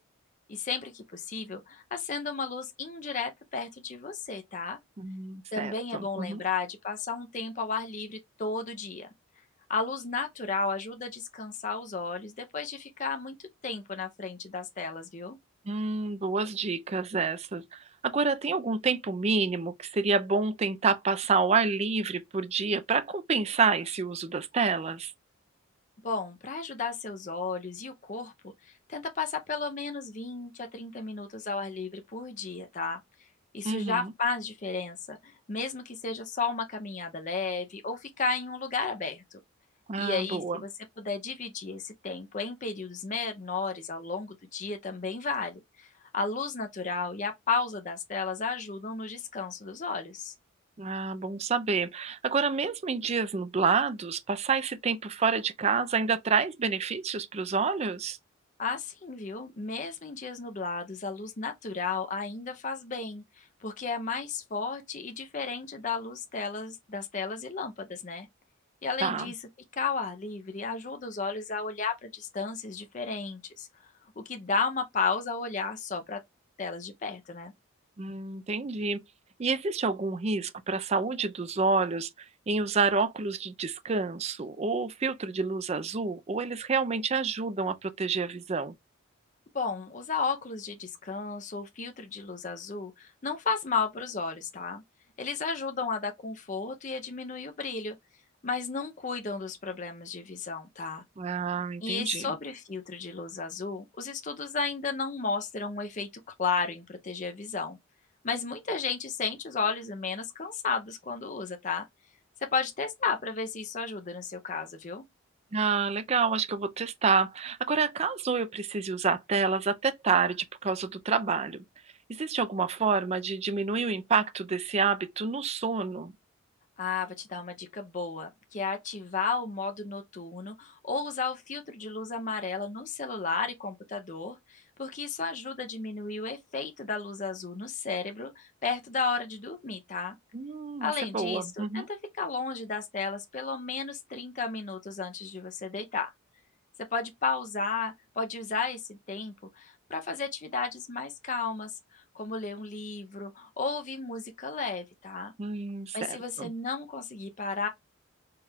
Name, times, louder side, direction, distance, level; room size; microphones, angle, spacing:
voice 1, 0.5-4.8 5.5-9.1 9.7-13.4 13.6-15.4 26.0-28.3 28.7-33.0 33.5-39.4 40.0-40.7 41.0-50.3 58.6-68.3 68.8-69.4 69.8-73.7 74.2-76.2 76.6-77.5 89.5-94.8 95.2-98.0 98.4-101.0 101.8-106.1 106.4-107.8 108.2-111.9 112.5-115.0 126.8-140.1 140.8-146.1 146.9-155.3 155.9-157.7, left 4 dB, 35° left, 0.5 m, -33 dB
voice 2, 5.0-6.4 15.7-25.1 33.6-34.1 39.9-40.6 50.8-58.2 69.0-69.3 78.0-79.0 79.4-82.1 82.5-88.7 101.2-102.3 115.5-121.6 122.1-126.1 140.3-141.9 155.4-156.5, right 4 dB, 30° right, 0.4 m, -28 dB
4.5 x 2.3 x 3.4 m
head